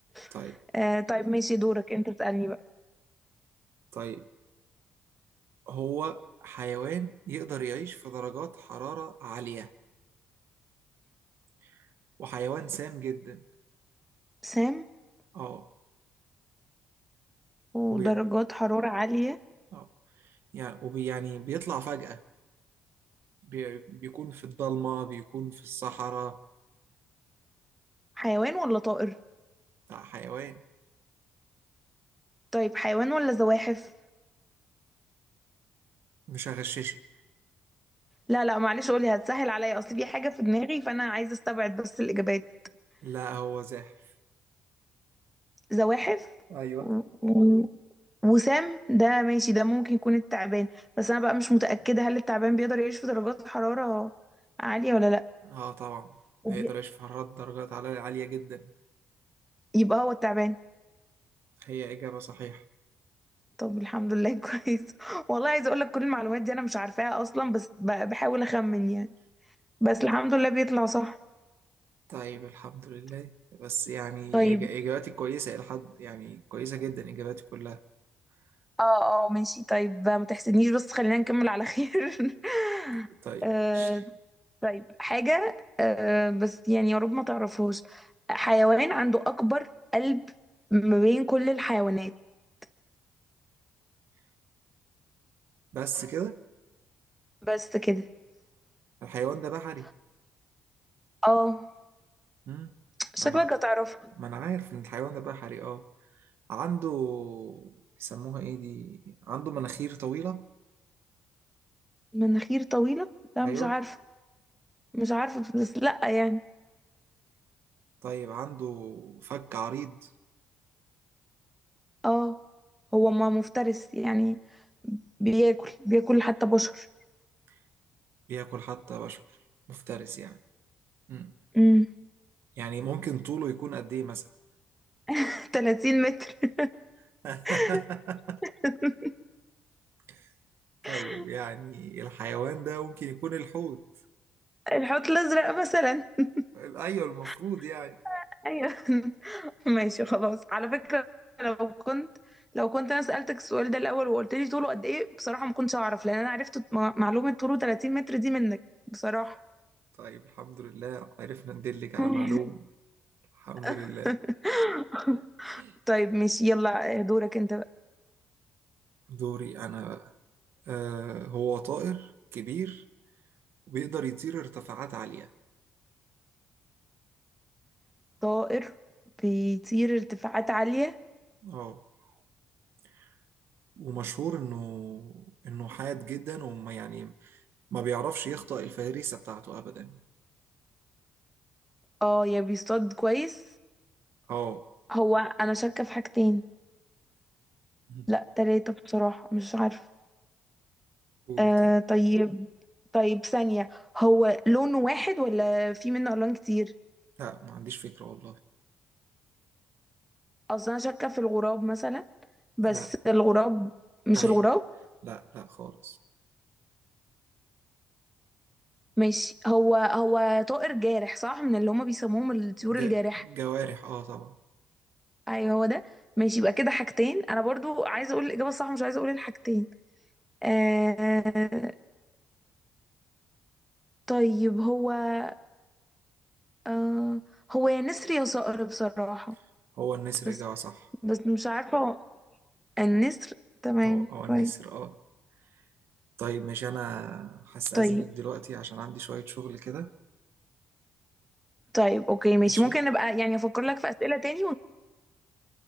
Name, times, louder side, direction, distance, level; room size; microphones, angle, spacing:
voice 1, 0.7-2.6 14.4-14.8 17.7-19.4 28.2-29.1 32.5-33.9 38.3-42.4 45.7-46.3 46.8-47.7 48.2-50.7 51.0-54.1 54.6-55.3 56.4-56.7 59.7-60.6 63.6-69.1 69.8-71.2 74.3-74.7 78.8-83.1 83.4-84.1 84.6-90.3 90.7-92.1 97.5-98.0 101.2-101.7 103.0-104.0 112.1-113.1 113.4-113.9 114.9-116.4 122.0-122.4 122.9-124.4 124.8-126.9 131.5-131.9 135.1-136.7 137.4-137.8 138.4-139.1 140.8-141.2 144.7-146.4 147.3-147.4 148.0-151.0 151.4-152.1 152.5-158.6 158.9-159.4 162.0-162.4 163.6-163.8 164.0-164.2 164.4-167.6 178.2-178.7 179.2-181.0 192.0-193.4 194.9-196.4 198.1-199.8 201.4-202.5 202.9-206.7 210.5-212.0 212.6-213.7 214.1-214.6 219.0-223.2 225.3-225.9 226.2-229.7 230.4-231.7 234.1-235.3 236.6-237.2 237.5-239.3 240.3-240.4 241.0-242.0 242.8-243.3 243.6-244.5 247.7-248.0 251.7-254.5, equal, ahead, 1.5 m, -26 dB
voice 2, 3.9-4.3 5.7-9.7 11.6-11.9 12.2-13.4 15.3-15.7 17.9-18.2 19.7-19.9 20.2-22.2 23.4-26.4 29.9-30.6 36.3-37.0 43.0-43.9 46.5-46.9 55.4-56.2 56.5-58.7 61.6-62.6 72.1-77.8 82.9-84.0 95.7-96.4 99.0-99.9 102.5-102.7 103.2-103.5 104.2-105.9 106.2-110.5 113.4-113.7 118.0-120.1 128.3-129.2 129.7-130.4 131.1-131.3 132.6-134.3 137.2-138.4 140.1-140.3 140.9-143.8 146.5-148.0 160.0-162.6 163.3-164.1 165.6-165.8 169.1-170.1 170.7-172.8 173.7-175.3 181.4-181.8 182.9-183.1 183.8-187.4 187.7-190.0 194.3-194.6 197.9-198.1 201.3-201.7 207.2-208.4 212.7-212.9 214.1-214.4 215.0-216.0 222.7-224.4 239.8-240.9 243.8-245.0 246.2-249.9 252.4-252.7, right 9 dB, 65° right, 1.2 m, -36 dB
25.0 x 24.0 x 7.7 m
supercardioid pair, 60°, 4 cm